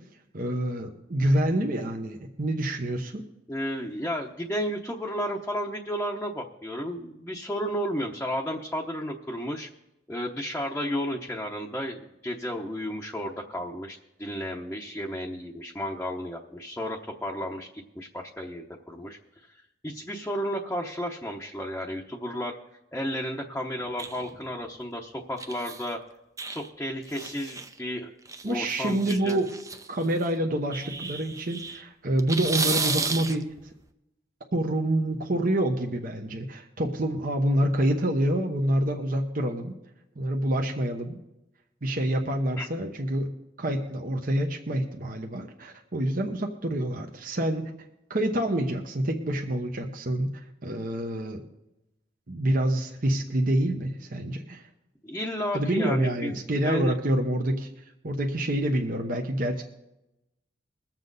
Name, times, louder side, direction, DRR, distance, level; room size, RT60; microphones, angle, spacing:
voice 1, 0.3-3.2 28.4-29.5 29.9-33.5 34.5-39.7 40.2-41.2 41.8-43.3 43.6-47.7 48.1-50.3 50.6-51.4 52.3-54.7 55.5-57.7 58.0-59.6, right 1 dB, 50° right, 2 dB, 1.0 m, -27 dB
voice 2, 3.5-9.7 10.1-19.2 19.8-22.6 22.9-26.0 26.5-28.1 28.4-29.4 42.6-42.7 55.0-56.3 56.7-57.0, equal, 10° left, -1 dB, 0.9 m, -33 dB
sound 1, 24.0-24.5 25.4-25.9 26.4-26.7 27.1-27.8 28.3-30.3 30.7-31.8 32.2-33.6, right 4 dB, 20° right, 0.6 m, -32 dB
22.0 x 7.4 x 4.0 m, 0.92 s
head